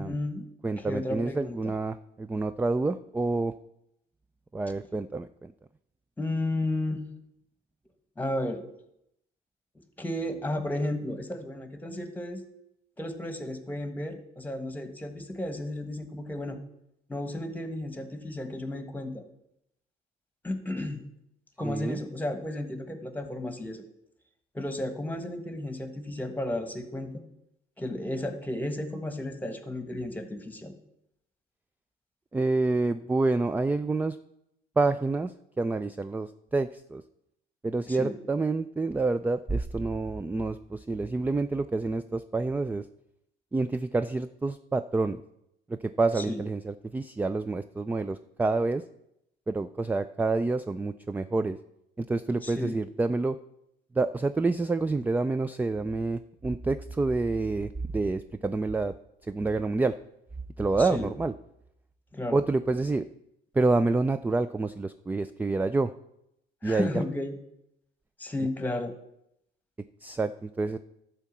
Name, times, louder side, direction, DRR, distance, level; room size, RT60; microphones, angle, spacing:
voice 1, 0.0-0.5 0.8-1.7 6.2-7.0 8.2-8.6 10.0-12.4 13.0-16.6 17.1-19.2 20.4-21.0 21.6-23.8 24.5-27.2 27.8-30.7 37.9-38.1 46.2-46.4 52.4-52.8 60.8-61.1 62.1-62.4 66.6-67.4 68.2-68.9, left 1 dB, 10° left, 8 dB, 1.3 m, -33 dB
voice 2, 0.6-3.5 4.5-5.5 21.6-22.0 32.3-34.2 34.8-37.0 37.6-42.8 43.5-45.2 45.7-48.8 49.5-51.6 52.0-53.4 53.9-58.9 59.2-60.0 60.6-61.3 62.3-63.1 63.5-65.9 66.6-67.0 70.0-70.8, right 3 dB, 10° right, 13 dB, 0.3 m, -28 dB
12.0 x 4.6 x 7.3 m, 0.81 s
cardioid pair, 110°, 17 cm